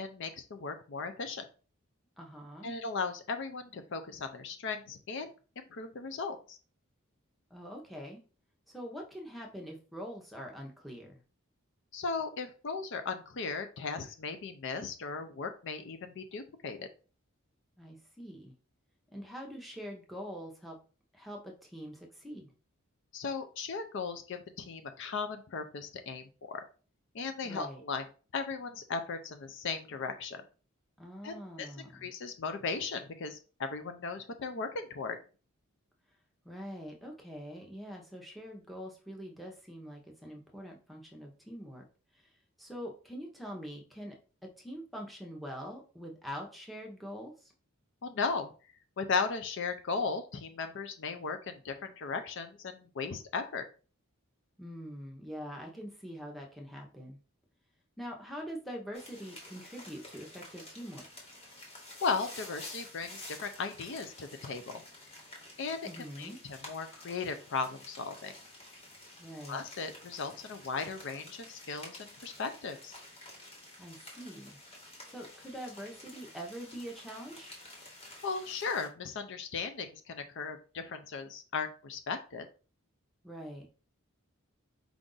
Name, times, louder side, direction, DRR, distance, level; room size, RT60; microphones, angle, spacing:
voice 1, 0.0-1.5 2.6-6.6 11.9-16.9 23.1-26.6 27.1-28.0 28.3-30.4 31.2-35.2 48.0-48.5 49.0-53.7 62.0-64.8 65.6-65.9 66.2-68.3 69.5-73.0 78.2-82.5, left 4 dB, 55° left, 8 dB, 0.5 m, -37 dB
voice 2, 2.2-2.7 7.5-8.2 8.7-11.2 17.8-18.5 19.1-20.8 21.1-22.5 27.4-27.8 31.0-32.1 36.4-41.9 42.1-42.3 42.6-44.2 44.6-47.5 54.6-57.2 58.0-61.1 65.8-66.4 69.2-69.6 73.8-74.6 75.1-77.5 83.2-83.7, equal, ahead, 0 dB, 0.8 m, -44 dB
sound 1, 58.9-78.9, left 1 dB, 30° left, 1.3 m, -50 dB
4.6 x 2.5 x 3.9 m, 0.36 s
head